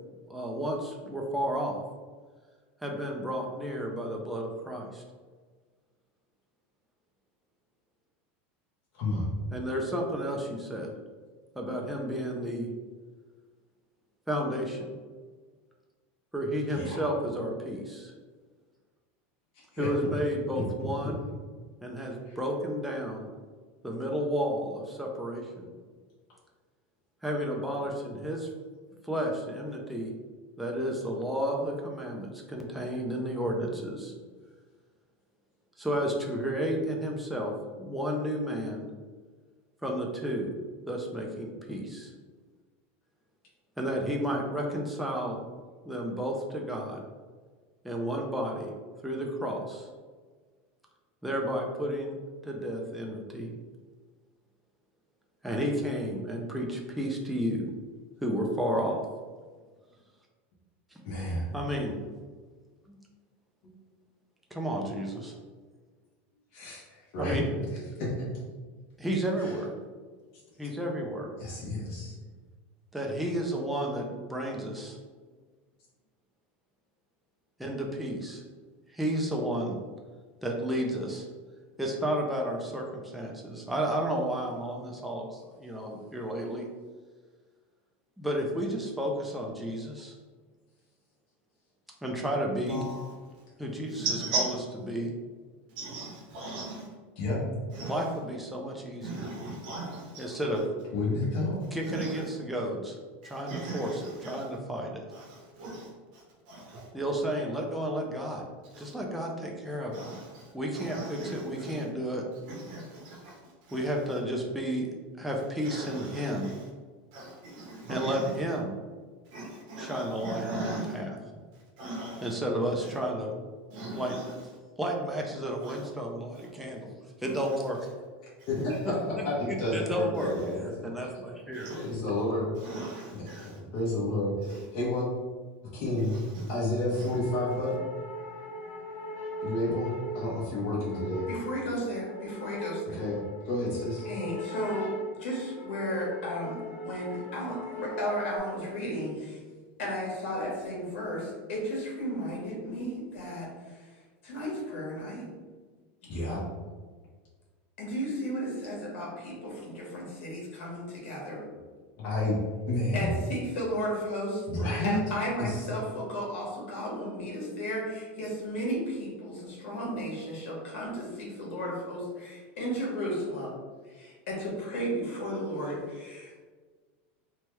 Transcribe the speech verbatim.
uh, once were far off have been brought near by the blood of Christ. Come on. And there's something else you said about him being the foundation. For he himself is our peace, who has made both one and has broken down the middle wall of separation, having abolished in his flesh the enmity, that is, the law of the commandments contained in the ordinances, so as to create in himself one new man from the two, thus making peace, and that he might reconcile them both to God in one body through the cross, thereby putting to death enmity. And he came and preached peace to you who were far off. Man. I mean, come on, Jesus. Right. I mean, he's everywhere. He's everywhere. Yes, he is. That he is the one that brings us into peace. He's the one that leads us. It's not about our circumstances. I, I don't know why I'm on this all, you know, here lately. But if we just focus on Jesus and try to be who Jesus has called us to be, yeah, life would be so much easier. Instead of kicking against the goads, trying to force it, trying to fight it. The old saying, let go and let God. Just let God take care of it. We can't fix it. We can't do it. We have to just be, have peace in him and let him shine the light on our path instead of us trying to light, light matches at a Winstone and light a candle. It don't work. it, it don't work. And that's my fear. Praise the Lord. Praise the Lord. Hey, one, King, Isaiah forty-five, bud. You able? I don't know if you're working today. Before he goes there, before he goes there. Okay, go ahead, sis. Hey, so just where, um, when Alan, Elder Alan was reading, and I saw that same verse, it just reminded me that tonight's prayer night. Yeah. And do you see what it says about people from different cities coming together? I, man. And seek the Lord of hosts. Right. And I myself will go also. God will meet us there. Yes, many peoples and strong nations shall come to seek the Lord of hosts in Jerusalem and to pray before the Lord.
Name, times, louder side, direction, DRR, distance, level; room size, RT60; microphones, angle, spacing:
voice 1, 0.3-1.8 2.8-5.0 9.5-10.9 11.6-12.7 14.3-14.9 16.3-18.1 19.8-21.2 21.8-23.3 23.8-25.7 27.2-28.5 29.0-30.1 30.6-34.1 35.8-37.5 37.8-38.9 39.8-40.5 40.9-42.1 43.8-45.4 45.9-47.0 47.8-48.7 49.0-49.9 51.2-53.5 55.4-57.7 58.2-59.0 60.9-61.0 61.5-62.0 62.9-63.0 64.5-65.3 67.2-68.0 69.0-69.7 70.6-71.3 72.9-75.0 77.6-78.4 78.9-79.8 80.4-81.3 81.8-86.7 88.2-90.1 92.0-92.8 93.6-94.1 94.3-94.5 94.9-95.1 97.9-99.3 100.2-100.6 101.7-103.0 103.2-105.0 106.9-108.5 108.8-110.0 110.5-112.2 113.7-116.5 117.9-118.7 119.8-121.1 122.2-123.3 123.9-124.2 124.8-126.9 127.2-127.9 129.5-130.3 130.6-131.7, equal, ahead, -1 dB, 0.3 m, -32 dB
voice 2, 9.0-9.3 16.7-17.0 19.7-20.1 22.3-22.4 61.0-61.5 63.6-63.7 66.5-67.4 68.0-68.3 69.4-69.5 71.4-72.2 97.2-97.4 100.9-101.6 128.5-128.6 128.9-131.1 131.7-132.5 133.2-135.1 135.7-136.2 136.5-137.8 139.4-141.3 142.9-144.1 156.1-156.4 162.0-162.4 162.7-163.1 164.5-165.0 165.4-165.6, left 1 dB, 55° left, -7 dB, 0.9 m, -31 dB
voice 3, 92.7-93.1 93.9-94.5 95.8-96.9 97.7-98.0 99.0-100.4 101.8-102.3 103.2-104.5 105.1-106.9 108.7-108.9 109.9-111.8 112.5-113.4 113.7-113.9 115.6-116.6 117.1-118.4 119.3-121.0 121.8-122.3 122.8-122.9 123.7-124.3 125.6-125.8 126.3-126.5 127.4-127.6 128.4-128.5 130.2-130.3 131.5-131.9 132.6-133.6 134.5-134.6 136.0-136.5 136.9-137.1, right 2 dB, 55° right, -2 dB, 0.8 m, -39 dB
sound 1, 137.1-148.4, equal, 30° left, 1.3 m, -40 dB
voice 4, 141.3-143.0 144.0-144.9 145.2-146.6 146.8-149.4 149.8-153.9 154.2-155.2 157.8-161.4 162.9-164.5 164.8-173.5 173.9-176.3, equal, 80° left, -3 dB, 1.2 m, -34 dB
2.9 x 2.2 x 3.1 m, 1.4 s
supercardioid pair, 155°, 7 cm